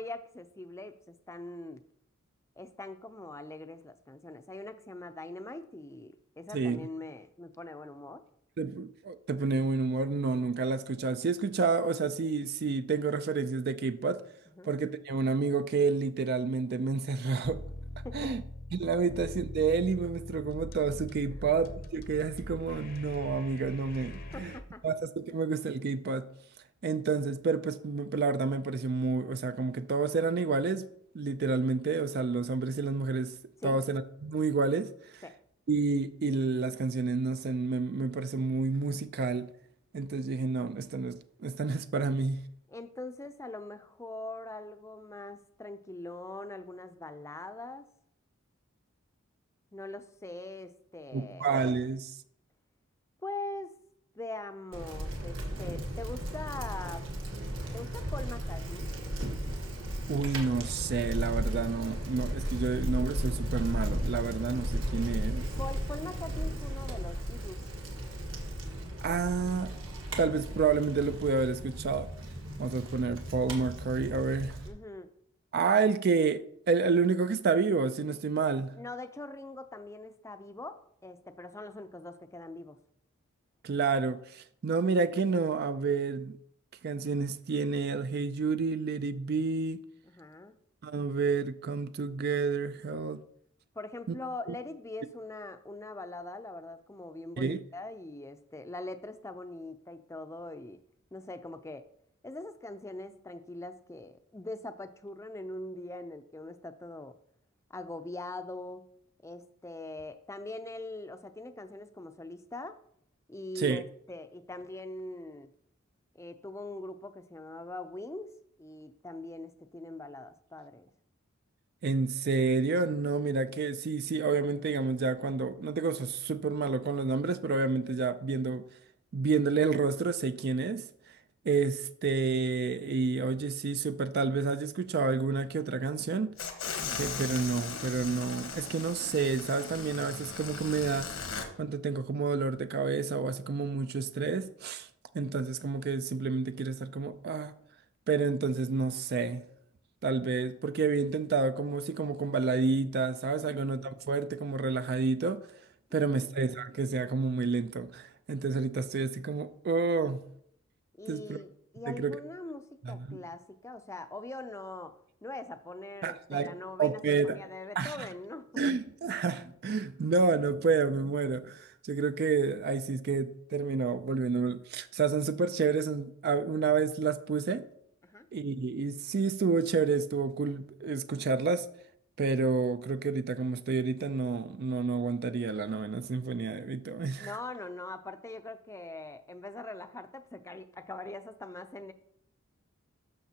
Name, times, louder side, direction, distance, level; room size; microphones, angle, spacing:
voice 1, 0.0-1.8 2.6-8.2 14.6-14.7 18.0-18.3 19.0-19.2 21.4-21.5 24.3-24.8 33.6-33.8 35.2-35.3 42.7-47.9 49.7-51.5 53.2-53.7 54.1-57.0 57.7-58.9 65.6-67.6 74.7-75.1 78.7-82.8 90.1-90.6 93.8-100.8 101.1-101.9 102.2-107.2 107.7-108.8 109.2-112.8 113.3-115.5 116.1-118.3 118.6-120.9 153.4-153.7 155.9-156.3 161.0-164.9 165.2-168.5 178.0-178.3 187.2-191.9, left 2 dB, 15° left, 0.5 m, -42 dB
voice 2, 6.5-6.9 8.6-14.2 14.6-17.6 18.1-18.4 18.7-24.5 24.8-26.3 26.8-30.9 31.1-33.3 33.6-35.2 35.7-39.5 39.9-42.4 51.1-52.2 60.1-65.5 69.0-69.7 70.2-72.1 72.6-74.6 75.5-78.7 83.6-86.4 86.8-89.8 90.8-93.2 97.4-97.6 113.6-113.8 121.8-128.6 129.1-130.8 131.5-136.3 136.9-141.1 141.6-144.9 145.1-147.5 148.1-149.4 150.0-155.4 155.9-160.2 161.1-161.4 161.9-162.2 162.8-163.2 166.0-166.5 166.8-167.4 167.8-168.0 168.6-177.6 178.3-181.7 182.2-187.3, right 4 dB, 50° right, 0.4 m, -29 dB
sound 1, 17.4-24.6, left 1 dB, 45° left, 0.7 m, -42 dB
Bicycle, 54.7-74.7, equal, 70° right, 1.6 m, -35 dB
sound 2, 136.4-141.5, left 5 dB, 80° left, 1.3 m, -38 dB
12.0 x 6.4 x 2.8 m
head